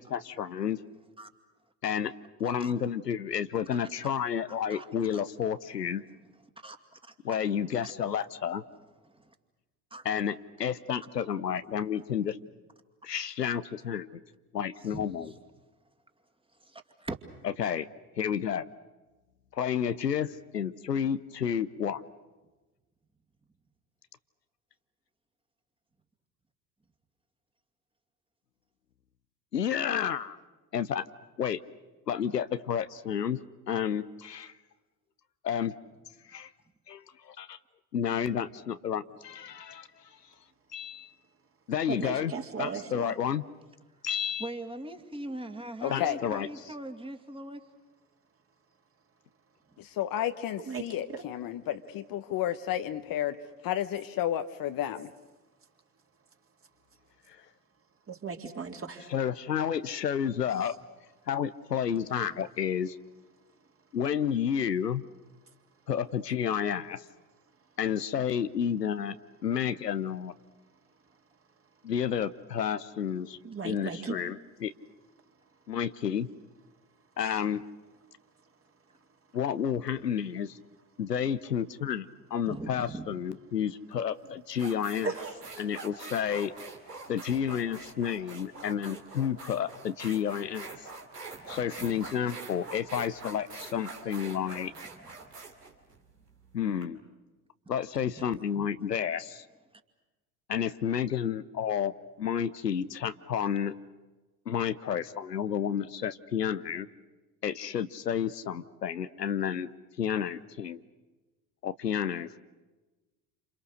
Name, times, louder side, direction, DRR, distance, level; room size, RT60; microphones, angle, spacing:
voice 1, 0.1-0.8 1.8-2.1 2.4-6.0 7.2-8.6 10.0-12.4 13.0-14.1 14.5-15.3 17.6-17.9 18.2-18.7 19.5-22.0 29.5-30.4 30.7-31.0 31.4-31.6 32.1-33.4 33.7-34.5 35.4-35.7 36.3-36.5 36.9-37.6 37.9-39.9 40.7-41.1 41.7-42.3 42.6-43.4 44.0-44.5 45.9-46.5 57.3-57.4 59.1-60.7 61.3-63.0 63.9-65.0 65.9-67.0 67.8-69.2 69.4-70.3 71.8-73.4 73.6-74.7 75.7-76.3 77.2-77.6 79.3-80.6 81.0-85.1 85.6-86.5 87.1-90.7 91.5-94.7 96.5-97.0 97.7-99.4 100.5-101.9 102.2-103.7 104.5-106.9 107.4-109.7 110.0-110.8 111.6-112.4, left 8 dB, 90° left, 13 dB, 0.8 m, -31 dB
voice 2, 4.5-5.2 6.6-7.4 7.8-7.9 9.0-9.4 9.9-10.1 12.0-12.3 14.8-15.4 16.5-17.2 44.4-47.6 49.7-49.8 61.9-62.5 82.4-83.2 91.3-92.3 94.4-95.3 98.0-98.2 98.5-98.7 99.7-99.8, right 2 dB, 10° right, 6 dB, 2.4 m, -43 dB
voice 3, 41.9-43.1 50.6-51.2 58.1-59.1 60.6-60.7 73.4-74.2 77.2-77.3 85.0-85.5, right 5 dB, 30° right, 3 dB, 3.0 m, -37 dB
voice 4, 45.8-46.2 49.8-53.4 53.6-55.1, left 11 dB, 45° left, 10 dB, 1.1 m, -32 dB
sound 1, 83.9-84.1 84.5-96.8, right 3 dB, 85° right, 2.7 m, -44 dB
28.0 x 27.5 x 6.4 m, 1.2 s
figure-of-eight pair, 65°, 47 cm